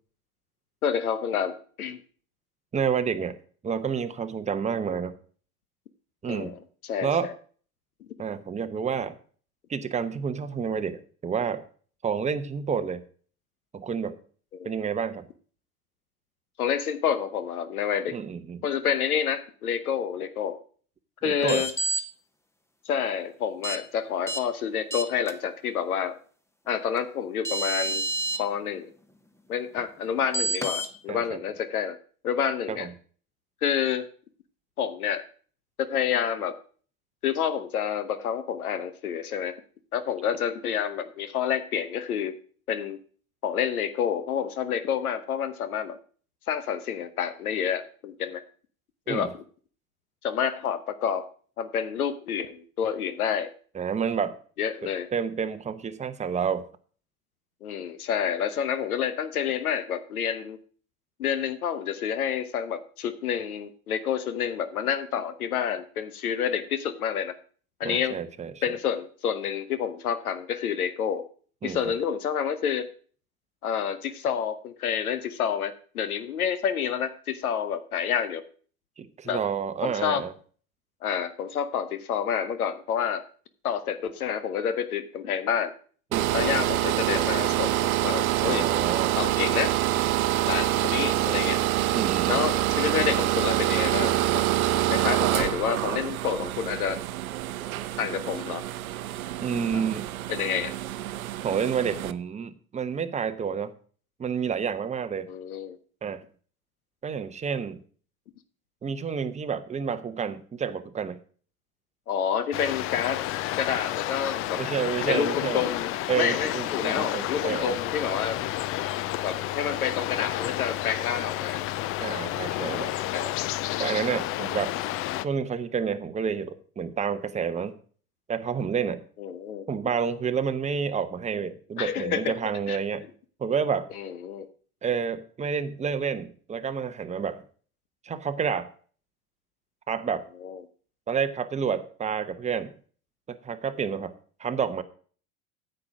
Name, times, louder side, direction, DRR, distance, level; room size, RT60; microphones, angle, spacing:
voice 1, 0.8-2.0 6.3-6.5 6.8-7.3 14.5-14.7 16.6-18.2 18.6-20.6 21.2-21.7 22.9-26.2 26.7-28.1 28.4-28.9 29.5-32.0 32.2-32.9 33.6-34.0 34.8-35.2 35.8-36.5 37.2-39.6 39.9-42.3 42.7-43.0 43.4-46.0 46.5-48.4 49.1-49.3 50.2-51.3 51.6-53.5 54.6-55.1 57.6-60.6 61.2-67.3 67.8-68.2 68.6-71.2 71.6-72.9 73.6-78.4 79.3-79.4 79.8-80.2 81.0-83.2 83.6-85.7 86.3-88.6 89.2-89.7 90.4-91.6 92.3-94.4 94.9-97.0 98.0-98.6 99.7-99.8 100.3-100.7 105.3-105.8 112.1-113.2 113.6-114.6 115.1-115.9 116.2-118.4 119.2-121.6 123.1-123.3 129.2-129.7 131.8-132.3 132.7-132.8 133.9-134.5 140.4-140.6, left 8 dB, 75° left, 12 dB, 1.0 m, -28 dB
voice 2, 2.7-3.4 3.6-5.1 6.2-6.5 7.0-7.3 8.2-9.1 9.7-11.6 12.0-13.0 13.7-14.1 14.6-15.3 18.1-18.6 21.2-21.6 31.1-31.2 32.7-32.9 49.1-49.3 53.7-54.4 55.1-56.6 67.8-68.5 71.6-71.8 79.0-80.3 86.1-86.4 88.4-89.1 91.9-92.4 99.4-100.1 101.4-103.7 104.2-105.3 106.0-106.2 107.0-107.8 108.8-111.2 114.5-115.6 116.1-117.8 122.0-122.9 123.8-124.8 125.2-127.7 128.3-129.0 129.7-133.0 133.4-133.9 134.8-137.4 138.0-138.7 139.9-140.3 141.1-142.7 143.3-144.1 144.4-144.8, right 6 dB, 15° right, 10 dB, 0.8 m, -29 dB
sound 1, 21.4-22.0 23.6-23.8 24.3-24.4 24.9-25.3 27.0-27.1 27.4-28.4 30.3-30.9, right 2 dB, 5° left, 1.0 m, -28 dB
sound 2, 86.1-102.1, right 14 dB, 70° right, 0.7 m, -26 dB
sound 3, 112.5-125.2, left 15 dB, 30° left, 0.4 m, -31 dB
9.7 x 7.9 x 4.9 m, 0.43 s
figure-of-eight pair, 80°, 44 cm